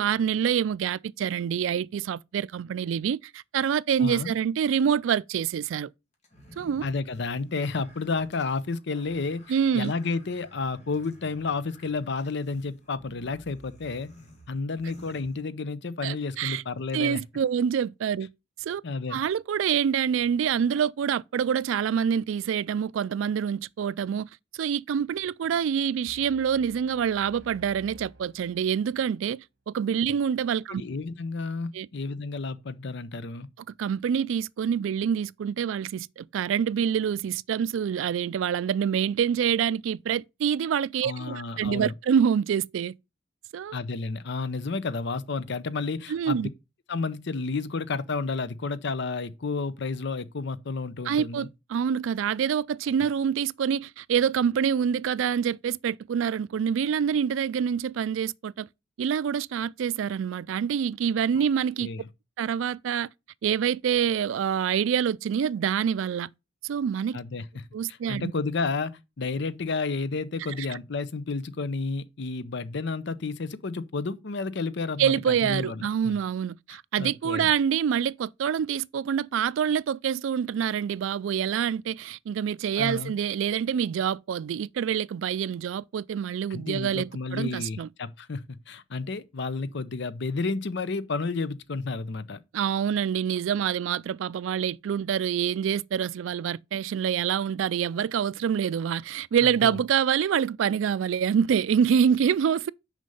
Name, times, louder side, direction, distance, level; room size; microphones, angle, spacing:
voice 1, 0.0-5.9 6.6-6.9 9.5-9.9 16.0-16.6 16.9-18.3 18.7-18.8 19.1-30.8 31.7-31.9 33.8-42.9 43.5-43.7 46.1-46.5 51.1-58.7 59.0-61.9 62.4-63.1 63.4-66.3 66.6-67.2 67.7-68.3 75.0-87.9 92.5-102.7, right 8 dB, 80° right, 0.3 m, -26 dB
voice 2, 4.0-4.3 6.8-14.1 14.5-17.2 18.8-19.2 30.7-33.5 41.0-41.9 43.7-46.5 46.9-51.5 61.3-61.4 61.8-62.1 67.1-76.2 77.0-77.5 82.8-83.1 86.5-92.4 99.4-99.8, left 4 dB, 65° left, 0.7 m, -31 dB
sound 1, 6.2-15.9, left 1 dB, 35° left, 2.4 m, -53 dB
sound 2, 26.1-29.1, right 2 dB, 60° right, 1.2 m, -52 dB
6.5 x 5.1 x 5.4 m
head